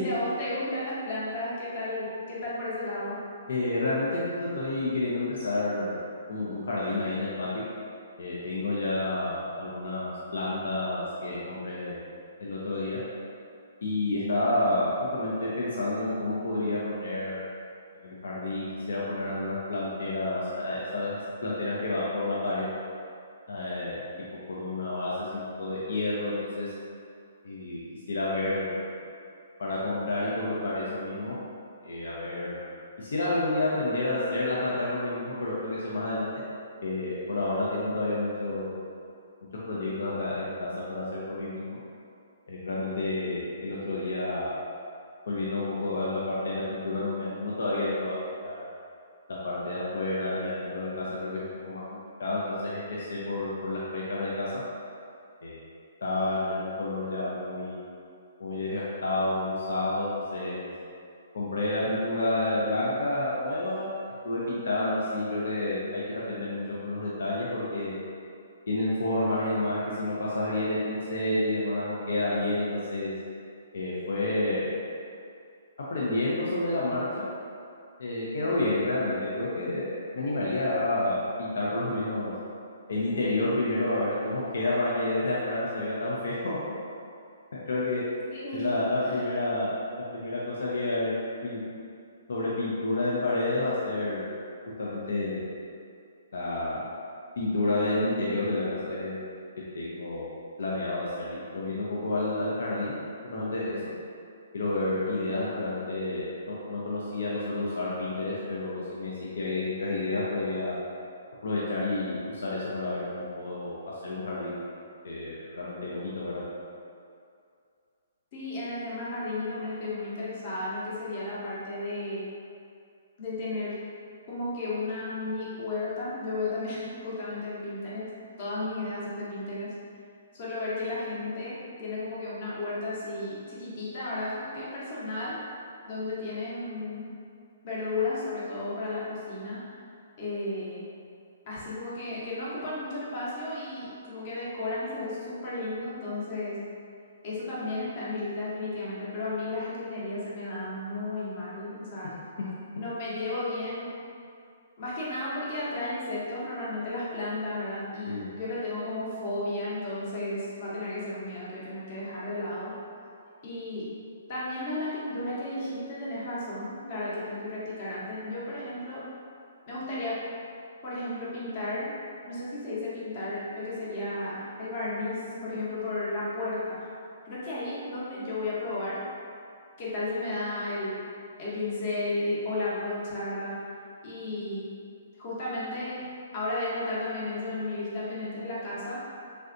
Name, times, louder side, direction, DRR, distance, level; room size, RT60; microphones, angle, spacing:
voice 1, 0.0-3.2 88.3-88.8 118.3-122.3 123.2-123.8 124.3-128.1 128.4-129.7 130.3-135.4 135.8-137.1 137.6-139.6 140.2-140.8 141.5-146.6 147.2-152.1 152.7-153.9 154.8-162.7 163.4-163.9 164.3-169.0 169.7-170.2 170.8-171.9 172.3-176.9 177.2-179.0 179.8-181.0 181.4-183.6 184.0-184.6 185.2-185.9 186.3-189.0, left 2 dB, 35° left, -7 dB, 0.8 m, -33 dB
voice 2, 3.5-6.0 6.3-7.6 8.2-12.0 12.4-13.0 13.8-17.4 18.0-22.7 23.5-24.0 24.5-26.7 27.4-27.8 28.1-28.8 29.6-31.3 31.8-32.7 33.0-36.3 36.8-38.8 39.6-41.8 42.5-44.6 45.3-48.1 48.4-48.7 49.4-54.6 55.4-55.6 56.0-57.8 58.4-60.7 61.3-63.9 64.2-68.0 68.7-73.1 73.7-74.7 75.8-77.3 78.0-82.3 82.9-86.6 87.6-88.0 88.5-91.6 92.3-94.3 94.8-95.4 96.3-96.9 97.4-99.2 99.7-100.3 100.6-103.9 104.5-110.8 111.4-114.7 115.0-116.4 158.1-158.3, left 2 dB, 80° left, -7 dB, 0.5 m, -30 dB
3.3 x 2.6 x 2.5 m, 2.4 s
hypercardioid pair, 165°, 0 cm